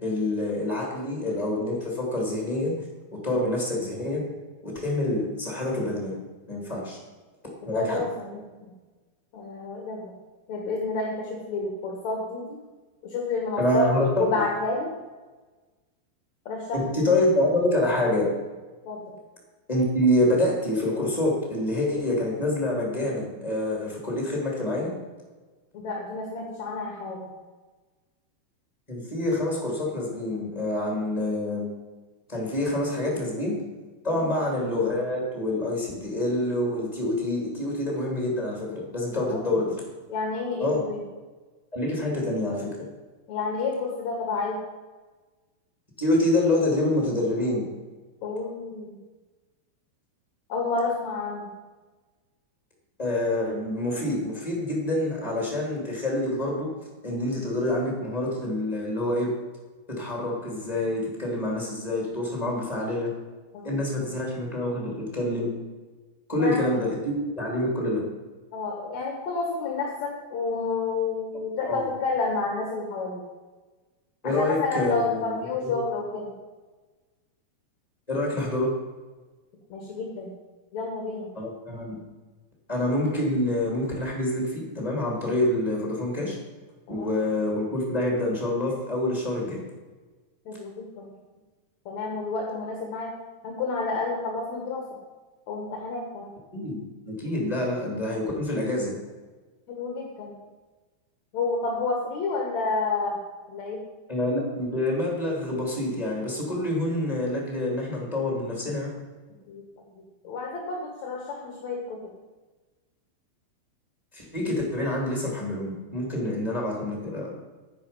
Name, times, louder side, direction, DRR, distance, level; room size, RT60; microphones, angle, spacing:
voice 1, 0.0-2.7 3.2-4.2 4.6-6.2 6.5-7.0 7.6-8.0 13.6-14.4 16.7-18.3 19.7-24.9 28.9-31.7 32.3-33.5 34.0-39.7 40.6-40.8 41.7-42.7 46.0-47.7 53.0-56.7 57.0-59.3 60.0-63.1 63.6-65.5 66.3-68.0 71.6-71.8 74.2-75.8 78.1-78.7 81.3-82.0 82.7-86.4 86.9-89.6 96.5-98.9 104.1-109.0 114.1-117.3, left 1 dB, 10° left, -2 dB, 2.6 m, -26 dB
voice 2, 7.7-8.7 9.3-10.1 10.5-12.6 13.0-13.9 14.2-14.9 16.5-16.8 18.9-19.0 25.7-27.3 34.1-34.3 39.2-39.4 40.1-41.0 43.3-44.6 48.2-49.0 50.5-51.5 63.5-63.9 66.4-66.8 68.5-73.2 74.2-76.3 79.7-80.3 80.7-81.3 86.9-87.2 90.5-91.1 91.9-93.1 93.4-94.8 95.5-96.3 99.7-100.3 101.3-103.2 103.5-103.8 109.5-109.6 110.2-112.0, left 3 dB, 60° left, 0 dB, 2.1 m, -30 dB
10.5 x 10.5 x 5.5 m, 1.3 s
omnidirectional pair, 5.1 m